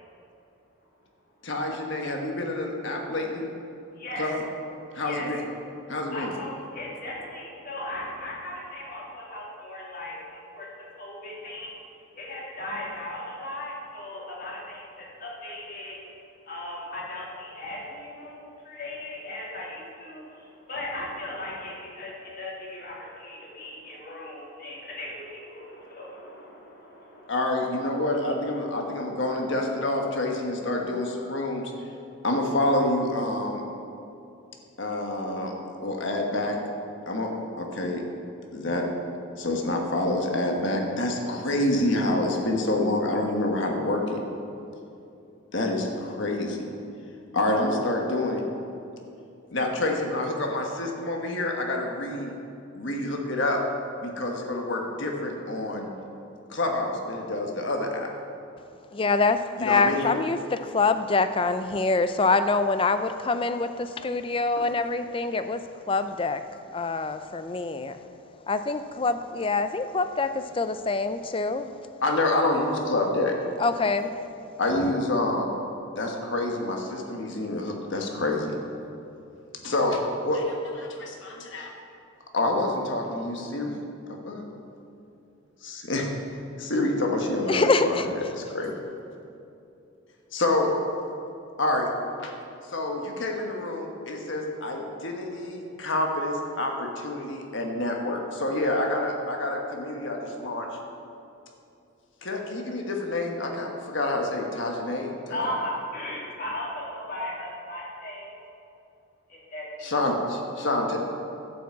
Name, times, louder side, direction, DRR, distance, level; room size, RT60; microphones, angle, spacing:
voice 1, 1.4-3.5 4.1-4.4 4.9-5.4 5.9-6.3 27.3-31.9 32.2-33.6 34.8-35.5 35.8-36.6 37.1-37.3 37.6-38.0 38.5-38.8 39.3-44.2 45.5-46.7 47.3-48.4 49.5-52.3 52.7-53.6 54.0-55.9 56.5-58.1 59.6-60.2 64.6-64.7 72.0-73.3 74.6-75.5 75.9-78.5 79.6-81.7 82.3-83.8 84.1-84.4 85.6-86.1 86.6-88.7 90.3-90.7 91.6-91.9 92.2-92.3 92.7-100.7 102.2-105.5 109.8-111.0, left 2 dB, 60° left, 1 dB, 1.3 m, -27 dB
voice 2, 4.0-4.3 5.0-5.3 6.1-10.2 10.5-10.7 11.0-11.8 12.1-16.0 16.5-27.3 105.3-108.3 109.3-109.9, left 1 dB, 45° left, -5 dB, 2.6 m, -37 dB
voice 3, 58.9-65.6 65.9-66.4 66.7-68.0 68.5-71.7 73.6-74.2 87.5-88.1, left 3 dB, 25° left, 10 dB, 0.4 m, -25 dB
11.5 x 6.0 x 7.6 m, 2.7 s
head